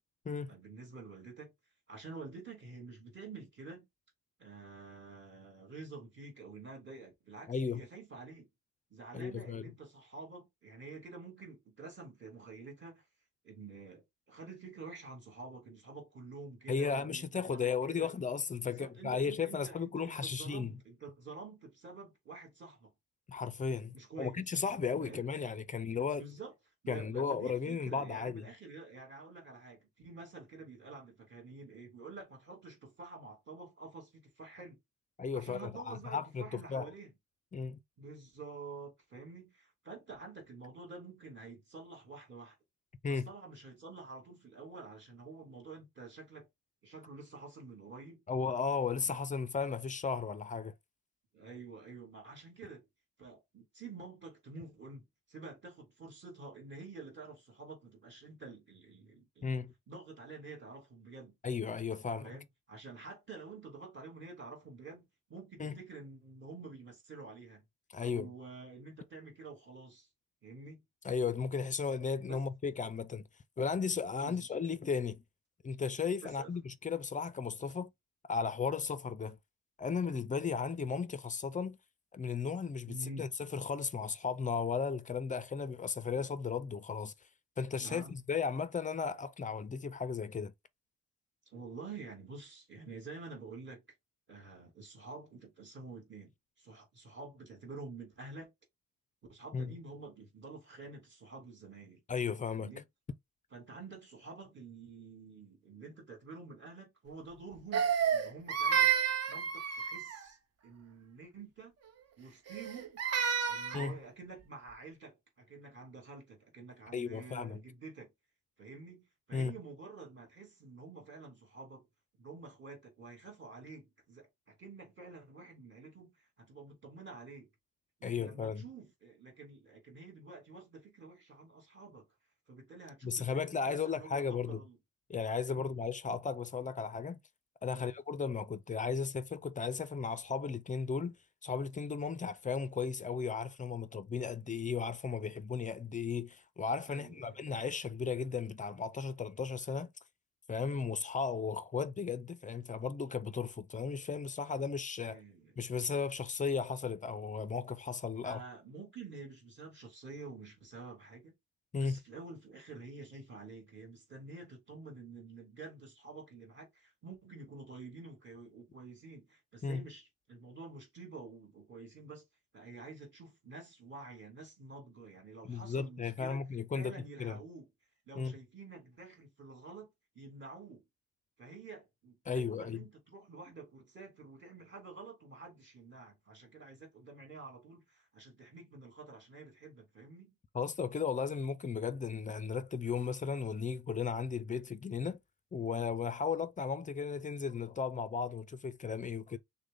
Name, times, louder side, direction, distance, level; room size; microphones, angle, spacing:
voice 1, 0.5-1.5 1.9-3.9 4.4-8.5 8.9-13.1 13.4-18.1 18.6-22.9 23.9-24.4 25.0-25.2 26.2-26.5 26.8-34.8 35.3-37.1 38.0-42.6 43.1-46.5 46.8-48.2 49.0-49.2 51.3-52.9 53.2-59.6 59.9-61.3 62.2-67.6 68.0-70.1 70.4-70.8 72.3-72.4 74.1-74.5 76.2-76.5 82.9-83.3 87.8-88.1 91.5-93.8 94.3-96.3 96.6-98.5 99.3-102.0 102.5-102.8 103.5-108.9 109.3-110.4 110.6-111.7 112.2-113.0 113.5-118.1 118.6-121.9 122.2-127.5 128.0-132.1 132.5-134.8 135.5-135.8 137.6-137.8 146.9-147.3 155.0-155.6 158.2-161.3 161.8-172.2 172.5-176.4 176.7-177.7 178.1-179.9 180.1-180.8 181.4-190.3, right 4 dB, 35° right, 2.7 m, -49 dB
voice 2, 7.5-7.8 9.1-9.7 16.7-20.7 23.3-26.2 26.9-28.5 35.2-36.9 37.5-37.8 43.0-43.3 48.3-50.7 59.4-59.7 61.4-62.3 65.6-65.8 67.9-68.3 71.0-73.3 73.6-75.2 75.6-77.9 78.3-79.4 79.8-81.8 82.1-87.1 87.6-90.5 99.5-99.8 102.1-102.7 113.7-114.0 116.9-117.6 119.3-119.5 128.0-128.7 133.0-134.6 135.1-137.2 137.6-141.2 141.4-149.9 150.5-155.2 155.6-158.4 161.7-162.0 169.6-169.8 175.4-177.4 178.2-178.4 182.3-182.9 190.5-195.2 195.5-199.4, left 5 dB, 25° left, 0.4 m, -35 dB
Crying sobbing, 107.7-110.2 112.5-113.9, right 8 dB, 50° right, 0.9 m, -30 dB
6.4 x 2.1 x 3.8 m
wide cardioid pair, 165°, 32 cm